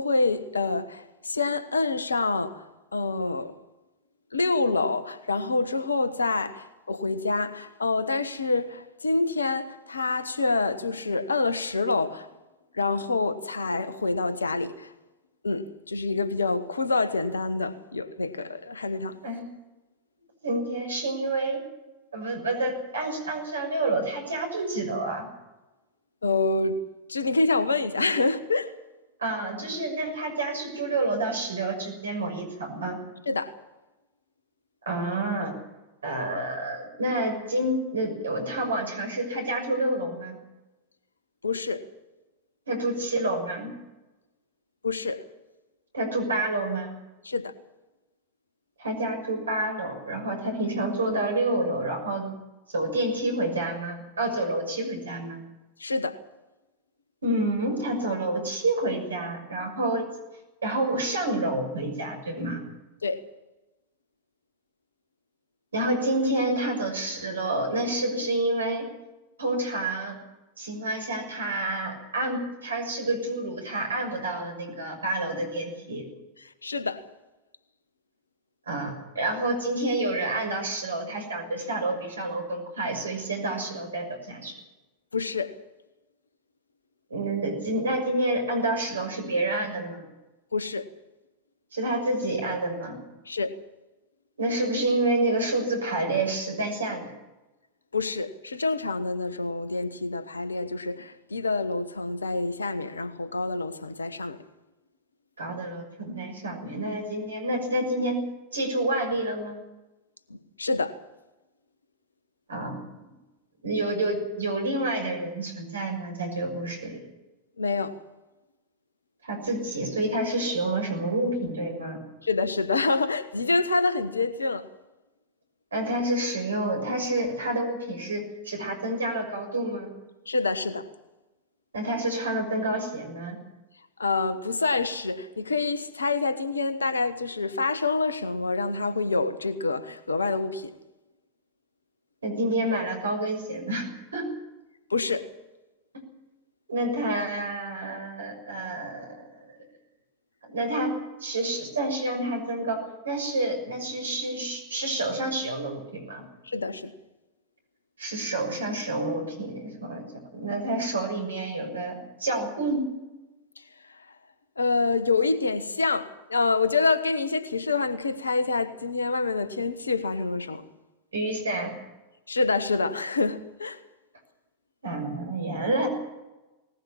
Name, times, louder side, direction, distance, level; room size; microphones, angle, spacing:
voice 1, 0.0-2.6 2.9-3.6 4.3-12.3 12.7-14.9 15.4-19.2 26.2-26.8 27.1-28.7 33.3-33.5 41.4-41.9 44.8-45.2 47.2-47.5 55.8-56.2 63.0-63.2 76.6-77.0 85.1-85.5 90.5-90.9 93.3-93.6 97.9-104.4 110.3-111.0 117.6-118.0 122.2-124.7 130.3-130.9 134.0-140.8 144.9-145.3 156.4-156.9 163.6-163.7 164.6-170.7 172.3-173.8, left 3 dB, 75° left, 1.3 m, -27 dB
voice 2, 19.2-19.6 20.4-21.6 22.1-25.3 29.2-33.0 34.9-35.5 36.0-40.4 42.7-43.7 45.9-47.0 48.8-52.3 52.7-55.4 57.2-60.1 60.6-62.6 65.7-68.9 69.4-70.2 70.6-76.0 78.7-84.6 87.1-90.0 91.7-93.0 94.4-97.1 105.4-108.3 108.5-109.6 112.5-112.8 113.6-117.1 119.2-122.0 125.7-129.9 131.7-133.4 142.2-144.3 146.7-149.6 150.4-156.3 158.0-162.9 171.1-171.7 174.8-175.9, right 2 dB, 70° right, 6.4 m, -28 dB
20.0 x 20.0 x 7.3 m
figure-of-eight pair, 90°, 0 cm